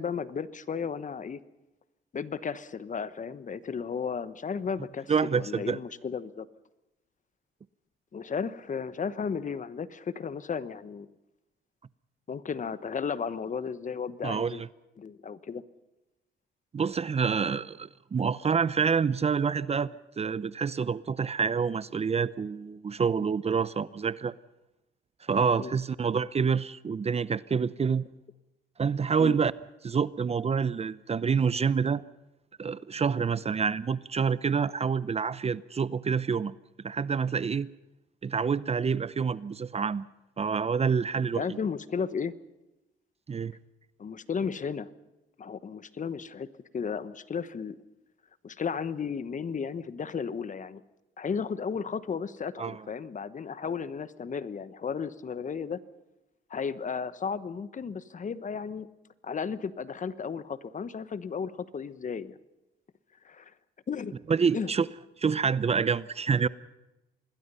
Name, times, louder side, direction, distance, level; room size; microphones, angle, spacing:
voice 1, 0.0-1.4 2.1-6.5 8.1-11.1 12.3-14.6 15.0-15.6 25.6-25.7 29.2-29.4 41.3-42.3 44.0-44.9 45.4-46.5 46.7-47.8 48.4-50.8 51.2-55.8 56.5-58.9 59.2-62.4 63.2-63.5 63.9-64.1 64.5-64.7, left 6 dB, 40° left, 1.2 m, -34 dB
voice 2, 5.1-5.8 14.2-14.7 16.7-19.9 20.2-24.3 25.3-28.0 28.8-29.5 29.8-32.0 32.6-36.5 36.8-37.7 38.2-40.1 40.4-41.6 43.3-43.5 52.6-52.8 64.3-64.9 65.2-66.5, right 6 dB, 30° right, 0.7 m, -27 dB
26.0 x 20.5 x 5.6 m
cardioid pair, 90°, 20 cm